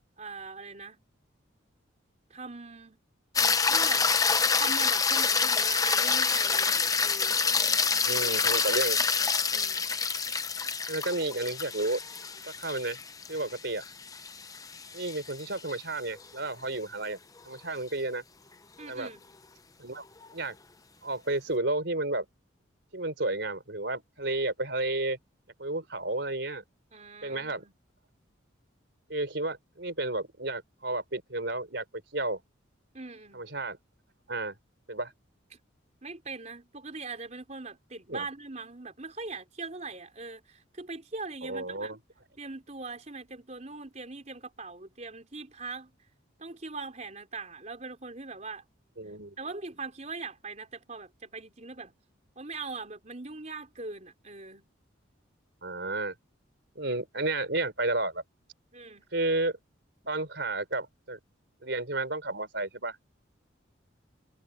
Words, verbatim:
อ่าอะไรนะทำทำมาแบบขนาดนี้อืมทำแต่เรื่องแล้วก็มีอีกอันนึงที่อยากรู้ก็ข้าเป็นไหมที่ปกติอ่ะนี่เป็นคนที่ชอบธรรมชาติไงแล้วแบบพออยู่มหาลัยอ่ะธรรมชาติมันก็เยอะนะแต่แบบผมแบบอยากออกไปสู่โลกที่มันแบบที่มันสวยงามหมายถึงว่าทะเลอยากไปทะเลอยากไปภูเขาอะไรเงี้ยเป็นไหมแบบคือคิดว่านี่เป็นแบบอยากพอแบบปิดเทอมแล้วอยากไปเที่ยวธรรมชาติอ่าเป็นปะไม่เป็นนะปกติอาจจะเป็นคนแบบติดบ้านด้วยมั้งแบบไม่ค่อยอยากเที่ยวเท่าไหร่อ่ะเออคือไปเที่ยวอะไรเงี้ยมันต้องแบบเตรียมตัวใช่ไหมเตรียมตัวนู่นเตรียมนี่เตรียมกระเป๋าเตรียมที่พักต้องคิดวางแผนต่างๆอ่ะแล้วเป็นคนที่แบบว่าแต่ว่ามีความคิดว่าอยากไปนะแต่พอแบบจะไปจริงๆแล้วแบบว่าไม่เอาอ่ะแบบมันยุ่งยากเกินอ่ะเอออ่าอืมอันเนี้ยนี่อยากไปตลอดแบบคือตอนขากลับจากเรียนใช่ไหมต้องขับมอเตอร์ไซค์ใช่ปะ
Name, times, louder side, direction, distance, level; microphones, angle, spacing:
voice 1, 0.2-1.0 2.3-3.0 3.7-4.0 4.6-7.4 9.5-9.9 18.8-19.2 26.9-27.7 32.9-33.5 36.0-41.9 42.4-45.9 46.4-48.6 49.4-51.9 52.4-54.7 58.7-59.1, right 3 dB, 35° right, 4.1 m, -41 dB
sound 1, 3.4-15.8 20.2-20.3, left 5 dB, 20° left, 0.8 m, -27 dB
voice 2, 8.1-9.0 10.9-12.0 12.5-13.0 13.3-13.8 14.9-17.2 17.4-18.2 18.9-19.1 19.8-20.0 20.3-20.6 21.0-22.3 22.9-25.2 25.6-26.6 27.2-27.6 29.1-31.8 32.1-32.4 33.3-33.8 34.3-34.6 34.9-35.1 38.1-38.3 41.4-42.0 49.0-49.3 55.6-56.1 56.7-58.2 59.1-59.6 60.1-61.2 61.6-63.0, right 2 dB, 60° right, 4.4 m, -32 dB
head